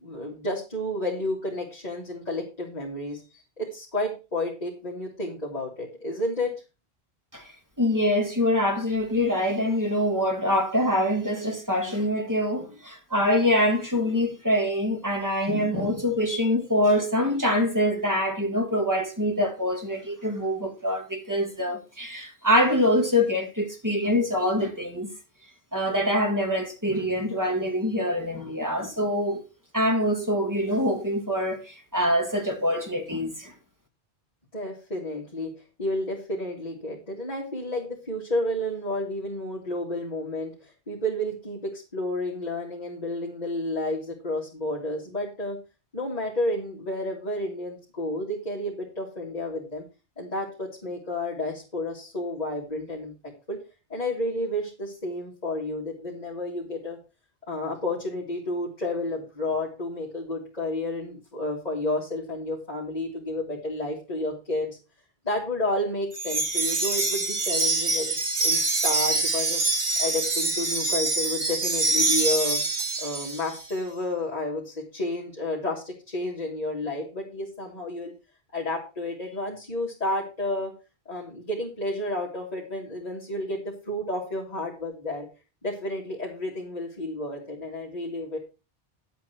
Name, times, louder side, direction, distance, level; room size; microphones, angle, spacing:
voice 1, 0.0-6.5 34.5-35.5 35.8-45.6 45.9-49.8 50.2-53.1 53.5-53.6 53.9-57.0 57.5-64.8 65.2-69.6 70.0-72.6 73.0-78.1 78.5-80.7 81.1-85.3 85.6-88.4, left 1 dB, 35° left, 2.4 m, -31 dB
voice 2, 7.8-25.1 25.7-29.4 29.7-33.5, left 1 dB, 15° right, 2.3 m, -25 dB
Wind chime, 66.1-73.6, right 2 dB, 60° right, 1.6 m, -25 dB
11.0 x 8.1 x 4.5 m
omnidirectional pair, 1.1 m